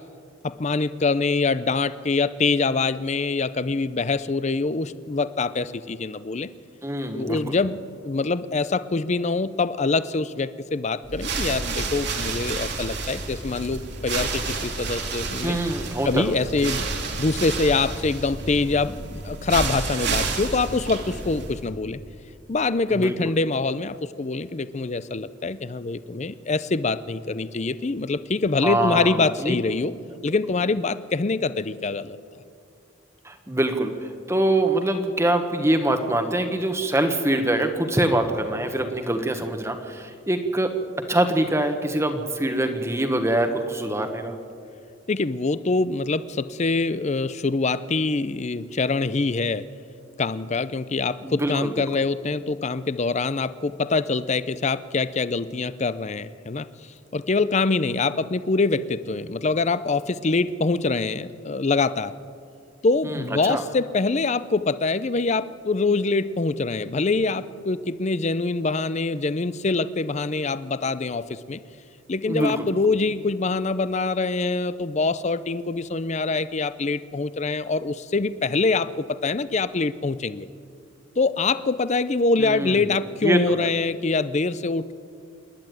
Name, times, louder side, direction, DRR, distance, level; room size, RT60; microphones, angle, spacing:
voice 1, 0.4-6.5 7.1-7.8 8.0-15.6 16.1-16.9 17.2-22.0 22.5-29.9 30.2-32.2 45.1-49.7 50.2-56.7 57.1-62.1 62.8-71.6 72.1-80.5 81.2-84.9, left 3 dB, 35° left, 15 dB, 0.6 m, -24 dB
voice 2, 6.8-7.4 15.4-16.7 22.9-23.3 28.6-29.5 33.2-40.8 41.1-44.4 51.2-51.8 63.0-63.6 72.3-72.8 82.4-82.9 83.2-83.7, right 1 dB, 15° right, 5 dB, 1.2 m, -24 dB
sound 1, 11.0-21.7, right 3 dB, 60° right, 2.5 m, -30 dB
27.5 x 11.0 x 9.2 m, 2.4 s
head